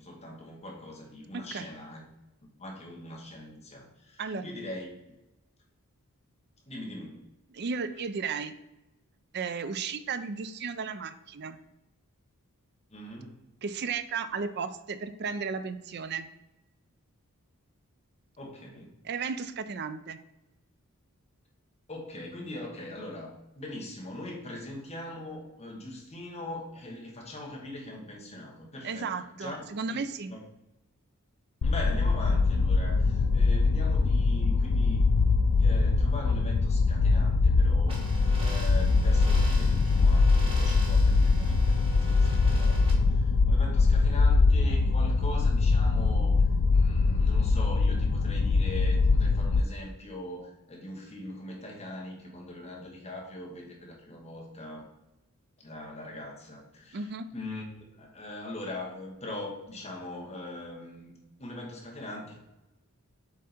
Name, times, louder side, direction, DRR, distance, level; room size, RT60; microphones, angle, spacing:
voice 1, 0.0-2.0 2.6-4.9 6.7-7.2 12.9-13.4 18.4-18.9 21.9-29.6 29.9-30.4 31.6-35.0 35.6-46.4 46.7-54.9 55.6-62.4, left 1 dB, 30° left, -1 dB, 1.5 m, -41 dB
voice 2, 1.3-1.7 4.2-4.5 7.5-8.6 9.3-11.6 13.6-16.3 19.0-20.2 28.8-30.3 56.9-57.2, right 5 dB, 50° right, 11 dB, 0.5 m, -34 dB
sound 1, 31.6-49.6, left 3 dB, 60° left, 0.4 m, -23 dB
sound 2, 37.9-42.9, right 1 dB, 25° right, 1.7 m, -42 dB
7.2 x 3.7 x 4.3 m, 0.96 s
head